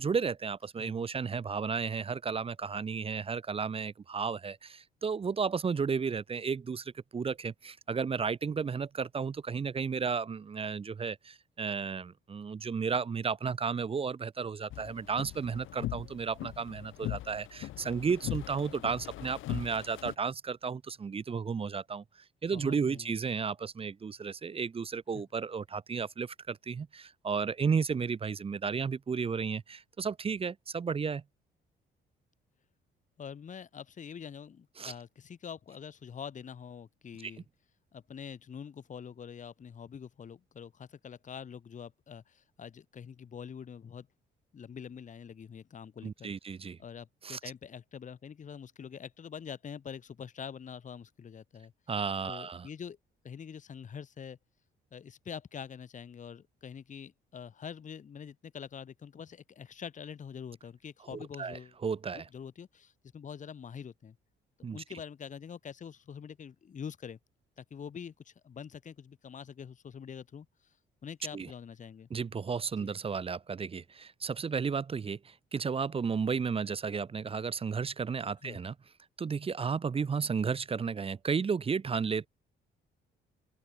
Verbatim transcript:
जुड़े रहते हैं आपस में, इमोशन है, भावनाएँ हैं, हर कला में कहानी है, हर कला में एक भाव है, तो वो तो आपस में जुड़े भी रहते हैं, एक-दूसरे के पूरक हैं। अगर मैं राइटिंग पे मेहनत करता हूँ, तो कहीं न कहीं मेरा उम, अ, जो है अ, उम, जो मेरा मेरा अपना काम है, वो और बेहतर हो जाता है। मैं डांस पे मेहनत करता हूँ, तो मेरा अपना काम मेहनत हो जाता है। संगीत सुनता हूँ, तो डांस अपने आप मन में आ जाता है, डांस करता हूँ, तो संगीत में गुम हो जाता हूँ। ये तो हुँ, जुड़ी हुँ, हुई हुँ। चीज़ें हैं आपस में एक-दूसरे से, एक-दूसरे को ऊपर उठाती हैं, अपलिफ्ट करती हैं और इन्हीं से मेरी भाई ज़िम्मेदारियाँ भी पूरी हो रही हैं। तो सब ठीक है, सब बढ़िया है। और मैं आपसे ये भी जानना चाहूँ अ, किसी को आपको अगर सुझाव देना हो जी। कि अपने जुनून को फ़ॉलो करो या अपनी हॉबी को फ़ॉलो करो, ख़ासकर कलाकार लोग जो आप अ, आज कहीं कि बॉलीवुड में बहुत लंबी-लंबी लाइनें लगी हुई हैं काम को लेकर जी, जी, जी। और अब के टाइम पे एक्टर बनना कहीं न कहीं थोड़ा मुश्किल हो गया। एक्टर तो बन जाते हैं पर एक सुपरस्टार बनना थोड़ा मुश्किल हो जाता है। तो हाँ। ये जो कहीं न कहीं जो संघर्ष है अ, इस पे आप क्या कहना चाहेंगे? और कहीं न कहीं अ, हर मुझे मैंने जितने कलाकार देखे हैं उनके पास एक एक्स्ट्रा टैलेंट हो ज़रूर होता है। उनकी एक हॉबी बहुत होता है, होता ज़रूर है। ज़रूर होती है, जिसमें बहुत ज़्यादा माहिर होते हैं। तो उनके जी। बारे में क्या कहना चाहेंगे और कैसे वो सोशल मीडिया का यूज़ करें, ताकि वो भी कुछ बन सकें, कुछ भी कमा सकें सो सोशल मीडिया के थ्रू? उन्हें क्या आप जी। सुझाव देना चाहेंगे? जी, बहुत जी। सुंदर सवाल है आपका देखिए, सबसे पहली बात तो ये कि जब आप मुंबई में मैं जैसा कि आपने कहा अगर संघर्ष करने आते हैं जी। ना, तो देखिए आप अभी वहाँ संघर्ष करने गए हैं। कई लोग ये ठान ले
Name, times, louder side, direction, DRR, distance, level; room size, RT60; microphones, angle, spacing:
voice 1, 0.0-22.0 22.4-31.2 34.8-34.9 37.2-37.3 46.0-46.8 47.2-47.4 51.9-52.7 61.1-62.3 64.6-64.8 71.3-71.5 72.1-78.7 79.2-82.3, right 5 dB, 30° right, 0.6 m, -33 dB
sound 1, 14.7-20.1, left 15 dB, 80° left, 0.7 m, -40 dB
voice 2, 22.5-23.1 33.2-37.4 37.9-44.1 44.5-46.3 46.8-51.7 52.3-53.0 53.2-54.4 54.9-61.7 62.3-64.2 64.7-67.2 67.6-70.5 71.0-72.1 72.8-72.9 78.4-78.6, left 7 dB, 40° left, 1.0 m, -45 dB
open air
cardioid pair, 90°, 20 cm